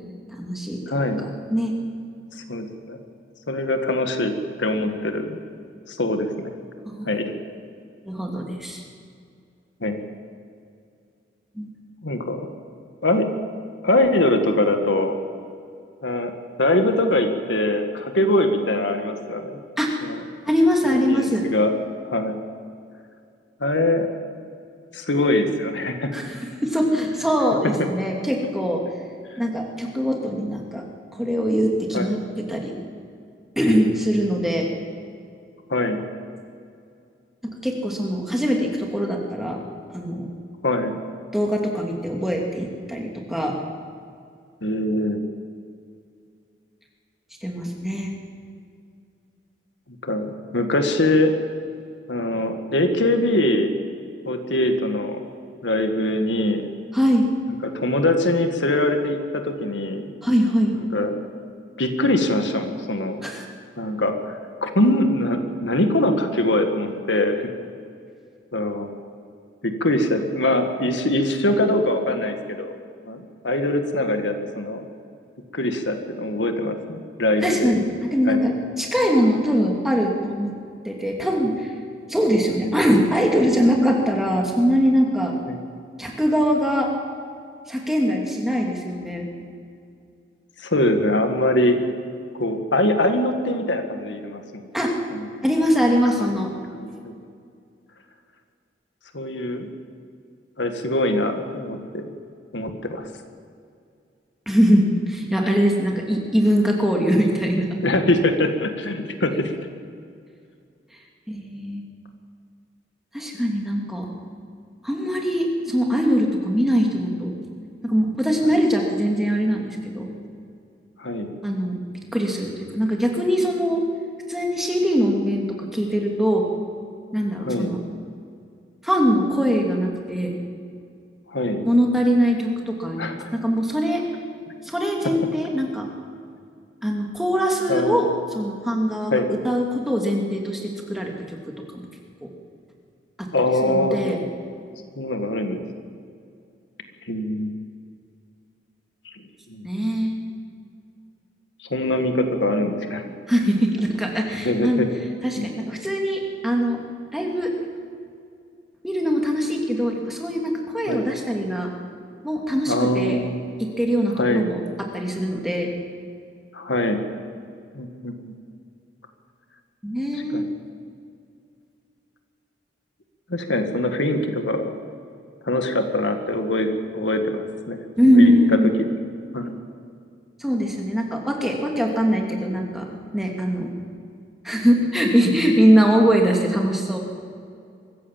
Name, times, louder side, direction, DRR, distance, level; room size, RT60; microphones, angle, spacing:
voice 1, 0.3-1.1 1.5-1.7 4.8-4.9 6.8-7.1 8.0-8.8 11.6-11.7 19.8-20.0 20.5-21.4 26.1-28.8 29.4-30.8 31.2-32.2 32.5-32.7 33.6-34.7 37.6-39.6 39.9-40.3 41.3-43.5 47.4-48.1 56.9-57.3 60.2-60.8 63.2-63.5 77.4-77.8 78.1-80.5 80.8-81.7 82.1-85.3 86.0-86.9 87.7-89.3 94.7-94.9 95.4-96.5 104.5-107.7 111.3-111.8 113.1-114.1 114.8-117.3 117.8-120.1 121.4-121.8 122.1-123.8 124.3-126.4 127.1-127.8 128.8-130.3 131.6-134.0 134.7-135.9 136.8-138.1 138.3-141.1 141.7-141.9 142.2-142.3 143.2-143.3 143.6-144.2 149.6-150.2 153.3-154.8 155.2-156.8 157.1-157.5 158.8-161.7 162.2-163.2 163.6-165.7 169.8-170.4 178.0-178.7 180.4-182.9 183.1-183.7 184.4-187.0, equal, ahead, 0 dB, 2.6 m, -22 dB
voice 2, 0.9-1.2 2.5-3.0 3.5-4.3 4.6-5.4 5.9-6.5 7.0-7.3 9.8-10.0 12.0-12.5 13.0-13.3 13.8-15.1 16.0-16.3 16.6-19.6 20.0-20.2 20.9-21.7 22.1-22.4 23.6-24.1 24.9-26.1 31.9-32.1 35.7-36.0 40.6-40.9 44.6-45.2 50.0-51.3 52.1-53.7 54.3-55.2 55.6-56.6 57.6-60.1 60.9-61.1 61.8-63.2 63.8-67.4 68.5-68.9 69.6-72.8 73.0-74.8 75.5-77.7 78.3-78.4 82.6-82.7 85.5-85.6 90.6-91.8 92.4-94.6 95.1-95.2 96.2-96.3 96.7-97.1 99.1-99.7 100.6-102.0 102.5-103.1 107.8-109.5 118.4-118.6 121.0-121.3 127.4-127.7 131.3-131.6 133.0-133.3 137.7-138.1 139.1-139.3 143.3-144.2 145.0-145.6 147.1-147.5 149.1-149.2 149.5-149.7 151.7-153.0 154.4-154.9 155.4-155.5 160.9-161.0 162.7-163.3 164.2-164.5 166.5-167.0 167.7-168.3 170.1-170.4 173.3-174.7 175.4-177.8 178.1-178.3 179.3-179.6, left 1 dB, 85° left, 6 dB, 1.8 m, -23 dB
23.5 x 15.0 x 7.4 m, 2.3 s
head